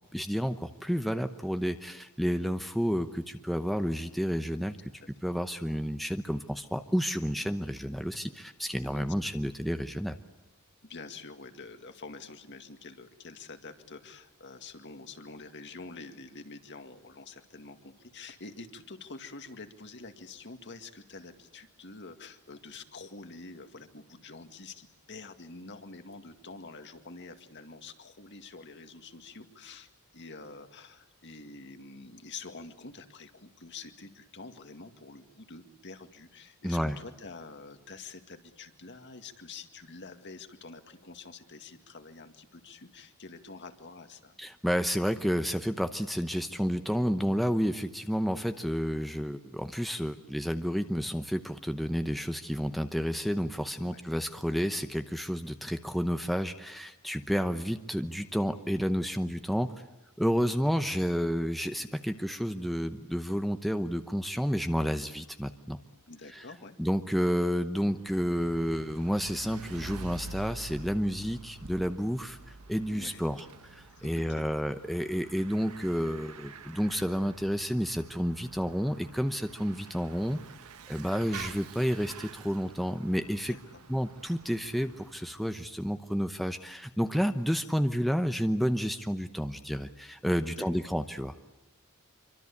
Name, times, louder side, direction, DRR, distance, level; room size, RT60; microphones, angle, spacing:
voice 1, 0.1-4.9 5.2-10.2 36.6-37.0 44.4-59.7 60.2-65.8 66.3-66.5 66.8-80.4 80.9-83.6 83.9-91.4, equal, ahead, 7 dB, 0.9 m, -30 dB
voice 2, 8.8-9.3 10.8-44.4 53.8-54.0 57.2-57.5 66.1-66.8 72.9-73.2 73.9-74.5 83.4-83.8 90.6-90.7, left 3 dB, 55° left, 7 dB, 2.1 m, -47 dB
Bicycle / Mechanisms, 68.0-85.6, right 4 dB, 80° right, 1.2 m, -47 dB
26.5 x 24.5 x 8.5 m, 1.0 s
head